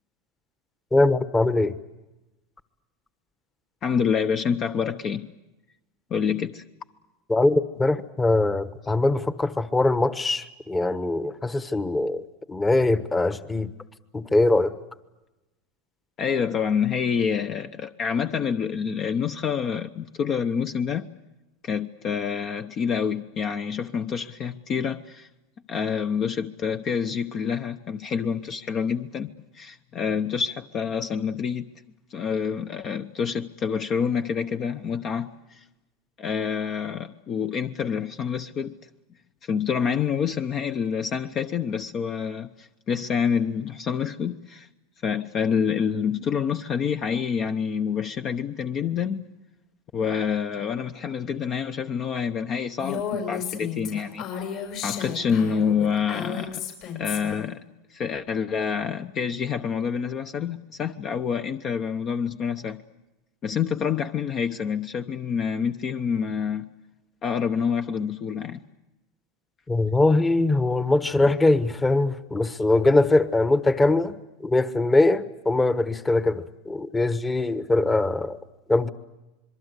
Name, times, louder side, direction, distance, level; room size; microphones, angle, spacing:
voice 1, 0.9-1.8 7.3-12.2 12.5-13.7 14.1-14.7 69.7-74.1 74.4-78.4 78.7-78.9, left 2 dB, 15° left, 1.2 m, -22 dB
voice 2, 3.8-5.3 6.1-6.6 11.6-11.7 16.2-21.1 21.6-25.3 25.7-29.3 29.5-31.7 32.1-35.6 36.2-38.8 39.4-44.7 45.0-49.3 49.9-54.3 54.8-56.6 57.0-57.6 57.9-62.8 63.4-66.7 67.2-68.6, left 7 dB, 35° left, 0.9 m, -27 dB
Female speech woman speaking, 52.8-57.5, left 7 dB, 50° left, 6.6 m, -33 dB
26.5 x 22.5 x 8.2 m
supercardioid pair, 120°, 0 cm